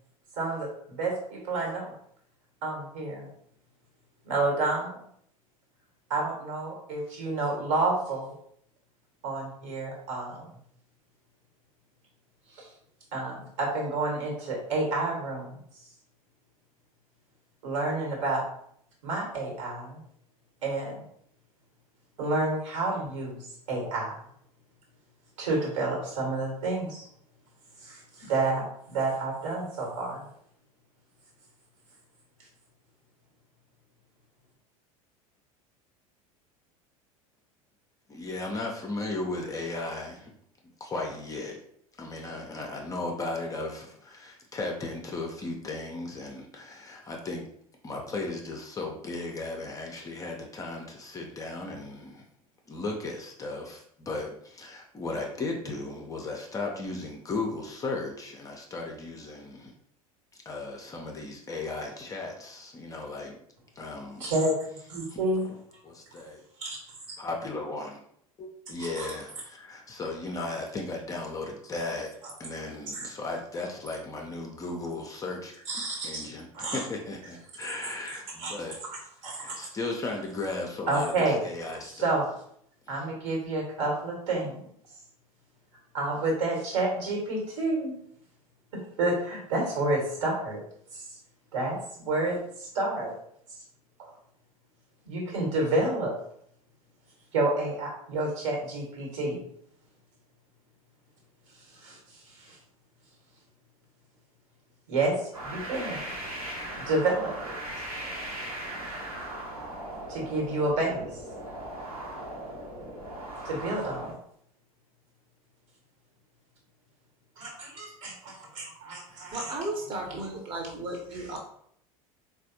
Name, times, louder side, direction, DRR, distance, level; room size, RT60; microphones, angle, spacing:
voice 1, 0.4-1.9 2.6-3.3 4.2-5.0 6.1-8.3 9.2-10.4 12.5-12.7 13.1-15.5 17.6-18.4 19.0-20.0 20.6-21.0 22.2-23.4 23.7-24.2 25.4-27.1 27.8-30.2 64.2-65.5 66.6-66.8 69.0-69.1 72.9-73.1 75.7-76.2 76.5-76.8 78.4-78.5 79.2-79.6 80.9-81.4 82.0-82.3 82.9-84.6 85.9-87.9 88.7-90.6 90.9-91.2 91.5-93.1 94.0-94.1 95.0-96.1 97.3-99.4 101.8-102.6 104.9-106.1 106.8-107.6 110.1-111.1 113.4-114.1 117.4-119.5 120.1-120.2, right 2 dB, 60° right, 0 dB, 1.3 m, -29 dB
voice 2, 38.1-40.3 40.8-41.6 41.9-47.5 47.8-52.3 52.7-59.7 60.3-63.4 63.7-64.3 65.1-65.6 65.8-66.4 67.2-68.0 68.4-78.8 79.3-82.1 82.8-83.1, left 2 dB, 20° left, 0 dB, 0.5 m, -36 dB
sound 1, 105.3-114.1, right 1 dB, 85° right, 1.0 m, -38 dB
voice 3, 119.3-121.4, right 2 dB, 30° right, 1 dB, 0.9 m, -34 dB
4.0 x 2.2 x 2.7 m, 0.68 s
figure-of-eight pair, 75°, 18 cm